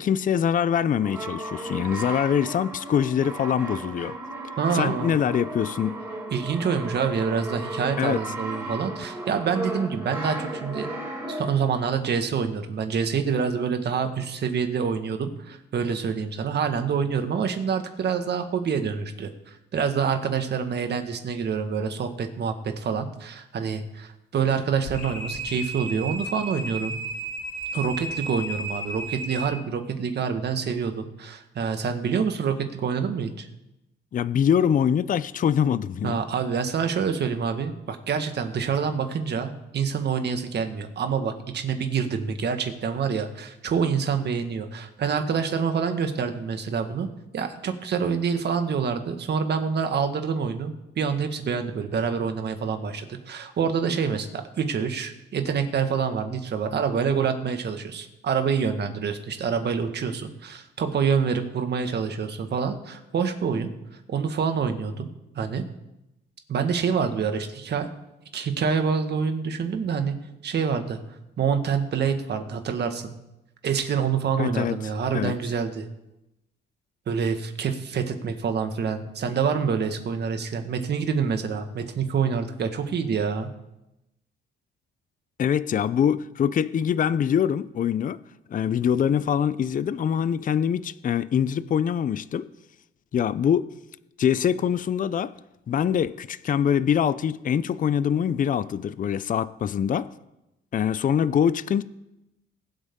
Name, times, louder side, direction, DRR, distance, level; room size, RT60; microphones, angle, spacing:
voice 1, 0.0-4.1 4.7-5.9 8.0-8.2 34.1-36.2 74.4-74.8 75.1-75.3 85.4-88.2 88.5-92.5 93.1-93.7 94.2-95.3 95.7-100.1 100.7-101.8, left 8 dB, 40° left, 16 dB, 0.5 m, -24 dB
Brass instrument, 1.0-11.8, right 2 dB, 15° right, 5.0 m, -35 dB
voice 2, 4.6-5.1 6.3-10.9 11.3-27.0 27.7-33.5 36.0-47.1 47.3-63.7 64.1-65.1 65.3-65.6 66.5-67.9 68.3-70.1 70.4-71.0 71.4-73.0 73.6-75.8 77.1-83.5, right 6 dB, 60° right, 6 dB, 1.7 m, -26 dB
sound 1, 24.8-29.4, right 2 dB, 75° left, 3.7 m, -34 dB
21.0 x 7.9 x 3.7 m, 0.92 s
cardioid pair, 90°, 20 cm